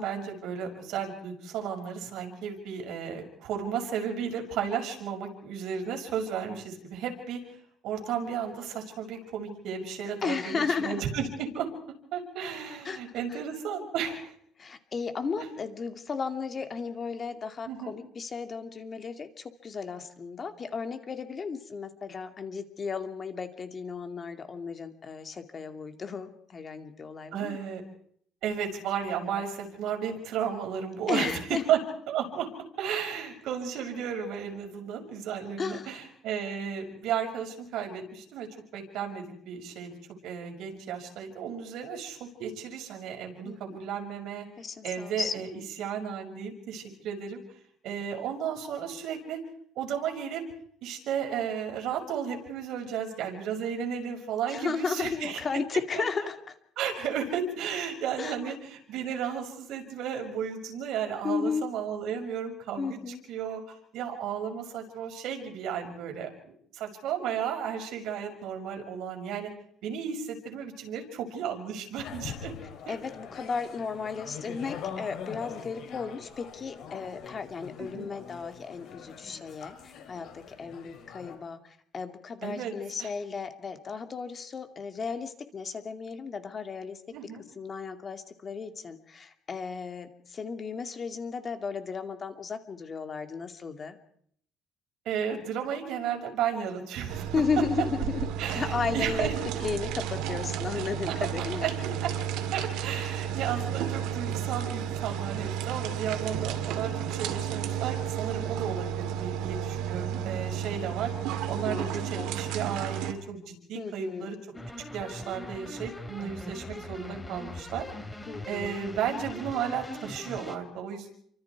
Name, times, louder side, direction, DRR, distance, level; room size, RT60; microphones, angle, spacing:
voice 1, 0.0-7.4 7.8-11.7 12.1-14.3 15.4-15.5 17.7-17.9 27.3-27.8 28.4-32.5 32.8-44.5 44.8-47.4 47.8-49.4 49.7-50.4 50.8-55.4 56.0-56.1 56.8-63.0 63.3-63.6 63.9-69.5 69.8-72.5 72.9-73.0 77.8-78.1 82.4-82.7 83.0-83.1 87.1-87.4 95.0-97.3 98.4-99.3 101.1-101.2 101.5-102.1 102.5-111.1 111.5-114.4 114.9-117.9 118.5-121.1, right 8 dB, 70° right, 3 dB, 6.4 m, -34 dB
voice 2, 10.2-11.0 12.8-13.0 13.3-13.4 14.6-27.6 31.1-31.6 35.6-36.0 43.4-43.9 44.6-45.3 54.5-56.6 58.2-58.4 61.2-61.7 62.8-63.2 72.9-87.0 87.6-94.0 97.3-98.3 98.5-99.3 99.6-101.7 111.7-112.3 113.7-114.4 118.3-118.8, left 5 dB, 30° left, 7 dB, 2.4 m, -34 dB
sound 1, 72.0-81.4, left 7 dB, 60° left, 6.6 m, -43 dB
sound 2, 97.1-113.1, right 9 dB, 85° right, 2.7 m, -32 dB
sound 3, 114.5-120.6, left 1 dB, 10° left, 2.7 m, -41 dB
29.5 x 25.5 x 4.8 m, 0.65 s
cardioid pair, 140°, 0 cm